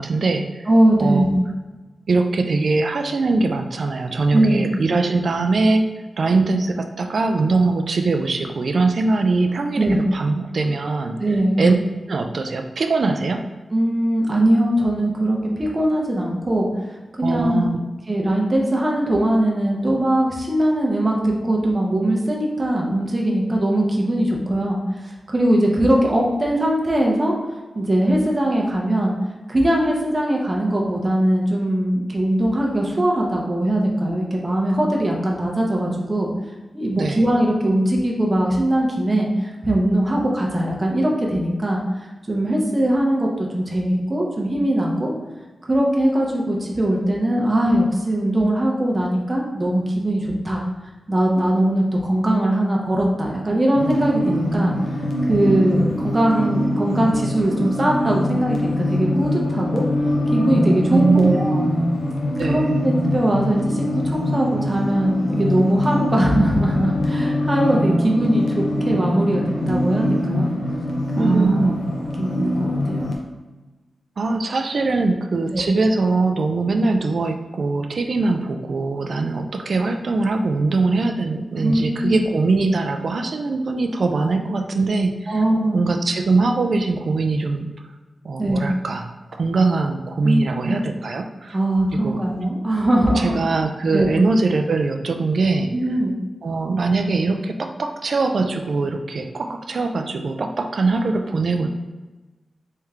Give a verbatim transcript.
같은데 어 네. 어 이렇게 되게 하시는 게 많잖아요. 저녁에 네. 일하신 다음에 라인 댄스 갔다가 운동하고 집에 오시고 이런 생활이 평일에 계속 네. 반복되면 네. 에너지는 어떠세요? 피곤하세요? 음 아니요. 저는 그렇게 피곤하진 않고 그냥 어. 이렇게 라인 댄스 하는 동안에는 또 막 신나는 음악 듣고 또 막 몸을 쓰니까 움직이니까 너무 기분이 좋고요. 그리고 이제 그렇게 업된 상태에서 이제 헬스장에 가면 그냥 헬스장에 가는 것보다는 좀 이렇게 운동하기가 수월하다고 해야 될까요? 이렇게 마음의 허들이 약간 낮아져 가지고 이 뭐 네. 기왕 이렇게 움직이고 막 신난 김에 '그냥 운동하고 가자.' 약간 이렇게 되니까 좀 헬스하는 것도 좀 재밌고 좀 힘이 나고 그렇게 해 가지고 집에 올 때는 '아 역시 운동을 하고 나니까 너무 기분이 좋다. 나 나는 오늘 또 건강을 하나 벌었다.' 약간 이런 생각이 드니까 그 건강 건강 지수를 좀 쌓았다고 생각이 되니까 되게 뿌듯하고 기분이 되게 좋은 거예요. 네. 그렇게 집에 와서 이제 씻고 청소하고 자면 이게 너무 하루가 하루가 되게 기분이 좋게 마무리가 됐다고 해야 될까요? 그런 아. 느낌이 드는 것 같아요. 아 사실은 그 네. 집에서 너무 맨날 누워 있고 티비만 보고 '나는 어떻게 활동을 하고 운동을 해야 되는지 음. 그게 고민이다.'라고 하시는 분이 더 많을 것 같은데 아. 뭔가 지금 하고 계신 고민이 좀 어 네. 뭐랄까 건강한 고민이라고 해야 될까요? 아 그리고 그런가요? 제가 그 네. 에너지 레벨을 여쭤본 게 음. 어 만약에 이렇게 빡빡 채워 가지고 이렇게 꽉꽉 채워 가지고 빡빡한 하루를 보내고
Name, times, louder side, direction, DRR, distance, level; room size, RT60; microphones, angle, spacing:
voice 1, 0.0-0.5 1.0-1.3 2.1-5.9 6.2-11.2 11.6-11.7 12.1-13.4 17.2-17.8 36.9-37.2 60.9-61.3 62.4-62.8 71.2-71.8 74.2-85.4 85.7-87.7 88.2-89.1 89.3-91.6 91.9-92.2 93.2-95.7 96.4-101.7, right 3 dB, 60° right, 5 dB, 0.3 m, -21 dB
voice 2, 0.7-1.4 4.3-4.7 9.8-10.0 11.2-11.6 13.7-16.7 17.2-17.7 18.1-24.8 25.0-27.3 27.7-29.1 29.5-36.3 36.7-45.1 45.7-50.6 51.1-54.7 55.3-59.8 60.3-61.7 62.4-70.5 71.2-71.5 72.2-73.1 75.5-75.6 81.6-82.2 85.3-85.8 88.4-88.7 90.2-90.8 91.5-93.4 93.9-94.1 95.7-96.1, right 1 dB, 25° right, -2 dB, 0.7 m, -20 dB
sound 1, 53.7-73.1, left 1 dB, 85° left, 0.6 m, -23 dB
3.3 x 3.1 x 3.5 m, 1.2 s
wide cardioid pair, 150°, 0 cm